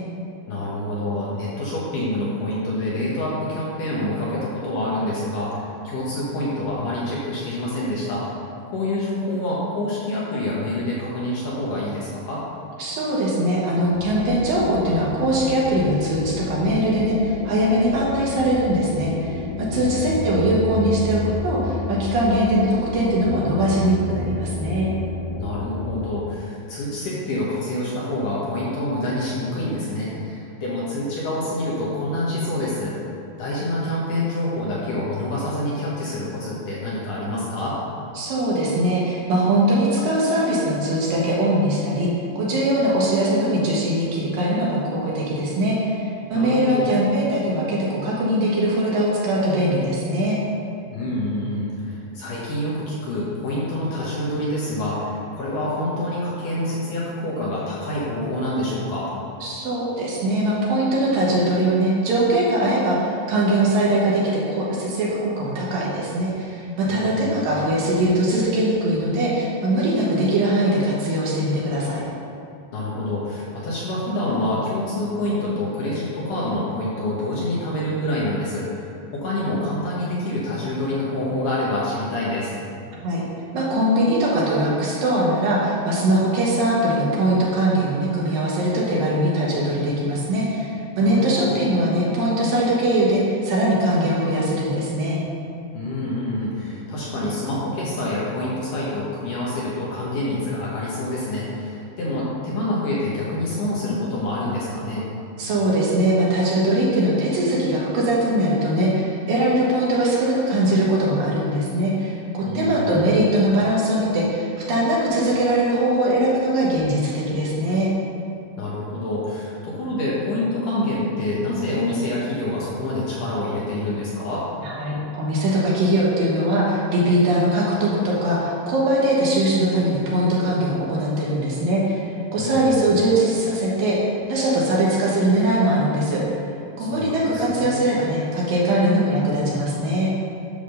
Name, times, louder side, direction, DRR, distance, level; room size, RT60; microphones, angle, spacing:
voice 1, 0.5-8.3 8.7-12.4 19.7-20.2 25.4-32.9 33.4-37.8 46.3-46.9 50.9-59.1 66.9-67.4 72.7-82.5 91.0-91.6 95.7-105.0 112.4-113.0 118.6-124.5 132.4-132.8 136.8-137.9, left 1 dB, 65° left, -6 dB, 2.3 m, -27 dB
voice 2, 12.8-24.9 38.2-42.1 42.4-50.4 59.4-72.0 83.0-83.2 83.5-95.2 105.4-117.9 124.6-136.2 136.8-140.1, right 1 dB, 65° right, -5 dB, 2.7 m, -21 dB
sound 1, 13.9-26.1, left 3 dB, 90° left, 2.0 m, -31 dB
10.5 x 3.7 x 6.4 m, 2.5 s
omnidirectional pair, 4.7 m